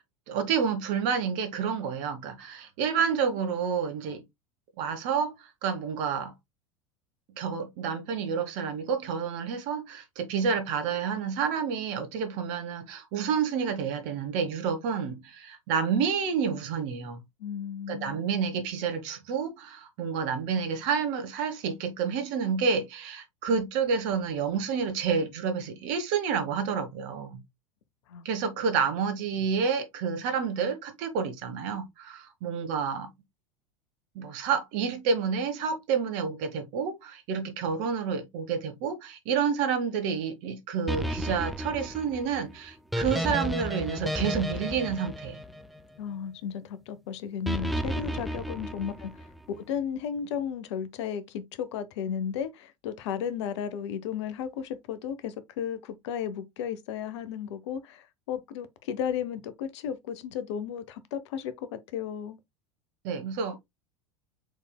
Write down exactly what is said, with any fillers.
어떻게 보면 불만인 게 그런 거예요. 그러니까 일반적으로 인제 와서 그러니까 뭔가 겨 남편이 유럽 사람이고 결혼을 해서 이제 비자를 받아야 하는 사람이 어떻게 보면은 우선순위가 돼야 되는데 유럽은 난민이 우선이에요. 그러니까 음. 난민에게 비자를 주고 뭔가 난민에게 삶을 살 수 있게끔 해 주는 게 그쪽에서는 영순위로 제일 유럽에서 일 순위라고 하더라고요. 아. 그래서 그 나머지의 그 사람들 카테고리 있잖아요. 뭔가 뭐 사 일 때문에 사업 때문에 오게 되고 이렇게 결혼으로 오게 되고 이런 사람들이 이 이 그 비자 처리 순위는 그 사람들로 인해서 계속 밀리는 상태예요. 아 진짜 답답하시겠네요. 채무 자격은 정말 모든 행정 절차의 기초가 되는데 또 다른 나라로 이동을 하고 싶어도 계속 그 국가에 묶여 있어야 하는 거고 어 그리고 기다림은 또 끝이 없고 진짜 너무 답답하실 것 같아요. 네. 그래서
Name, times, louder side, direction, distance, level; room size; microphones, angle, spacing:
voice 1, 0.3-4.2 4.8-6.3 7.4-17.2 17.9-27.4 28.2-33.1 34.1-45.4 63.0-63.6, right 6 dB, 50° right, 1.2 m, -29 dB
voice 2, 17.4-18.3 28.1-28.5 46.0-49.3 49.6-62.4, left 8 dB, 55° left, 0.7 m, -34 dB
sound 1, 40.9-46.2 47.5-49.4, equal, ahead, 0.4 m, -33 dB
6.3 x 3.3 x 2.2 m
figure-of-eight pair, 80°, 17 cm